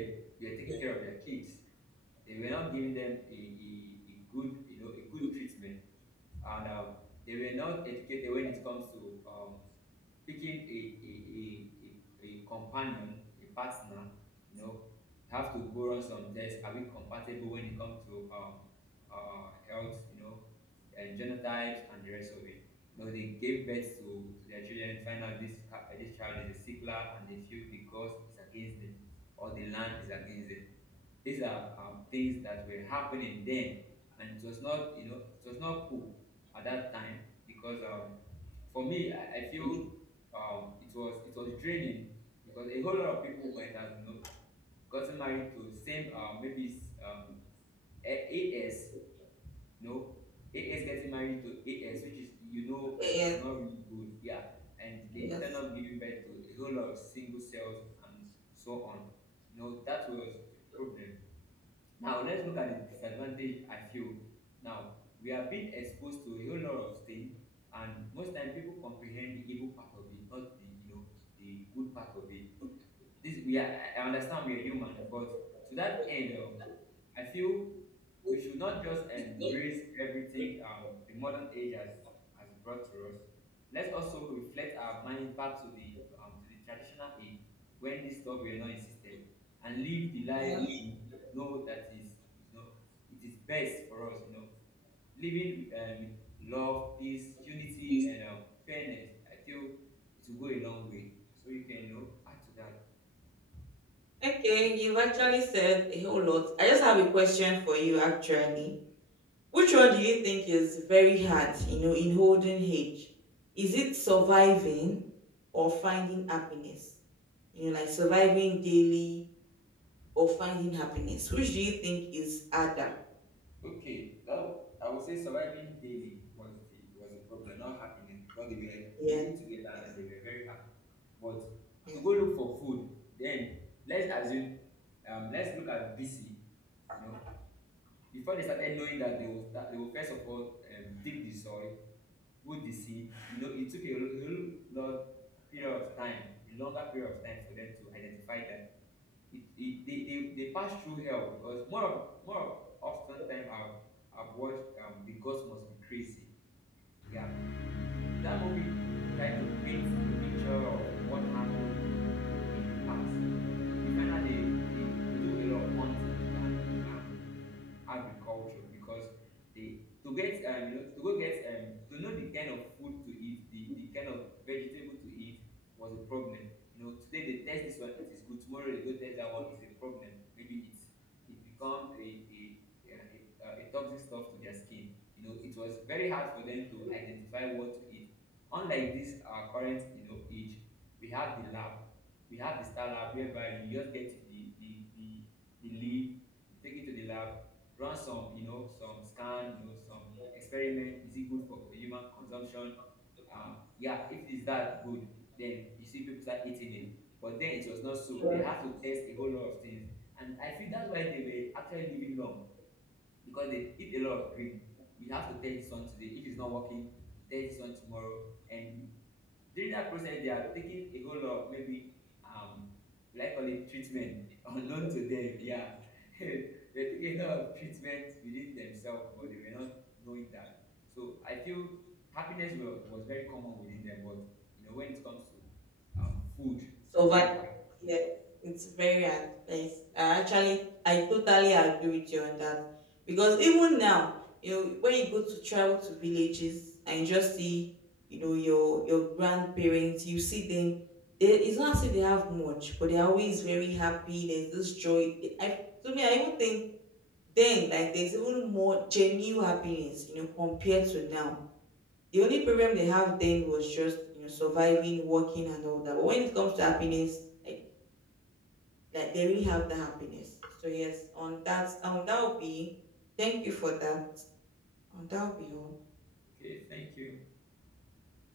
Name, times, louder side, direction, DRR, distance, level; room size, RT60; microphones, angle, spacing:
voice 1, 0.0-1.6 2.3-5.7 6.3-6.9 7.3-9.7 10.3-11.9 12.2-14.1 14.5-14.8 15.3-18.6 19.1-20.4 20.9-22.6 22.9-29.0 29.4-30.7 31.2-33.8 34.2-36.1 36.5-37.2 37.5-38.2 38.7-40.0 40.3-42.1 42.4-44.3 44.9-47.3 48.0-48.9 49.8-50.2 50.5-58.3 58.6-59.0 59.5-60.4 60.8-61.2 62.0-64.2 64.6-64.9 65.2-67.4 67.7-71.0 71.4-72.5 73.0-76.6 77.1-77.8 78.3-82.0 82.3-83.2 83.7-87.4 87.8-89.2 89.6-91.0 91.3-92.0 92.4-92.7 93.1-94.5 95.1-96.1 96.4-98.4 98.7-99.7 100.2-101.1 101.4-102.8 123.6-130.6 131.2-131.5 131.9-133.6 133.8-134.6 135.0-136.4 136.9-137.2 138.1-141.8 142.4-145.1 145.5-148.6 149.3-153.8 154.1-156.3 157.1-157.4 157.8-158.8 159.1-161.9 162.5-163.1 163.7-167.2 167.9-169.1 169.5-175.4 175.8-176.5 176.7-180.7 181.3-182.6 182.8-188.0 188.5-190.6 191.0-191.8 192.3-195.2 195.6-196.2 196.6-197.4 197.8-202.8 203.3-205.1 205.4-206.9 207.2-209.9 210.1-212.5 213.2-214.6 215.0-216.9 217.3-218.9 219.5-221.9 222.2-222.7 223.1-230.5 231.0-231.8 232.1-234.3 234.6-235.4 236.0-237.5 276.4-277.2, equal, 15° left, -2 dB, 3.1 m, -41 dB
voice 2, 53.0-53.3 55.2-55.4 78.2-78.3 79.4-79.5 90.4-90.7 97.9-98.0 104.2-108.7 109.5-113.1 113.6-115.0 115.5-116.7 117.6-119.2 120.2-122.9 129.0-129.2 131.8-132.0 137.1-137.2 165.1-165.2 200.2-200.3 208.2-208.4 235.9-236.1 236.9-237.2 237.8-238.1 238.4-239.7 239.9-240.6 240.8-242.5 243.1-244.1 244.4-246.6 246.9-247.6 248.1-250.7 251.2-255.1 255.4-255.5 255.8-256.6 257.4-261.3 262.1-267.2 267.4-267.5 268.9-270.2 270.6-272.7 273.2-274.0 274.9-275.7, equal, 30° right, -3 dB, 4.6 m, -28 dB
sound 1, 157.0-168.6, left 3 dB, 60° left, 0.7 m, -35 dB
14.0 x 8.9 x 3.4 m, 0.70 s
head